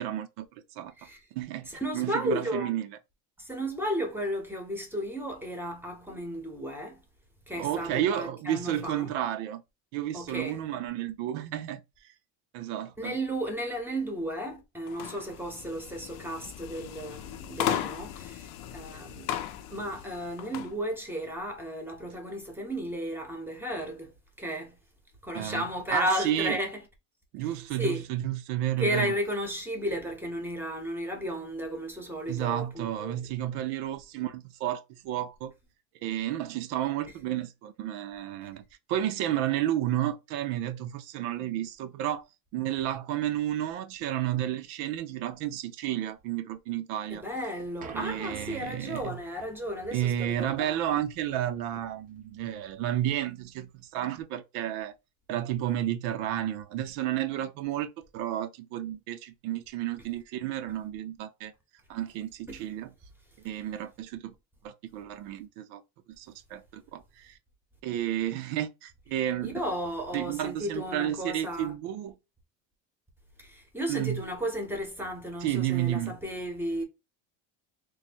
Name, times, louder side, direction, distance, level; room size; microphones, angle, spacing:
voice 1, 0.0-0.9 1.3-2.9 7.6-9.6 9.9-12.1 12.5-13.2 25.3-25.6 25.9-26.6 27.3-29.1 32.3-35.5 36.0-42.2 42.5-47.2 47.9-49.2 49.9-54.9 55.3-61.5 61.9-62.9 63.4-64.3 64.6-65.8 66.1-67.4 67.8-69.6 70.1-72.2 73.9-74.2 75.4-76.2, right 12 dB, 85° right, 0.6 m, -32 dB
voice 2, 1.7-2.7 3.4-7.0 7.5-9.1 10.1-10.6 13.0-19.4 19.7-24.8 25.2-26.8 27.4-28.0 28.8-33.3 38.4-38.5 47.1-50.8 62.5-62.7 69.4-71.7 73.4-76.8, equal, 5° right, 0.8 m, -34 dB
sound 1, 14.9-20.7, left 11 dB, 75° left, 0.6 m, -36 dB
sound 2, 47.3-54.0, right 6 dB, 25° right, 0.4 m, -50 dB
3.2 x 2.1 x 4.2 m
cardioid pair, 165°, 38 cm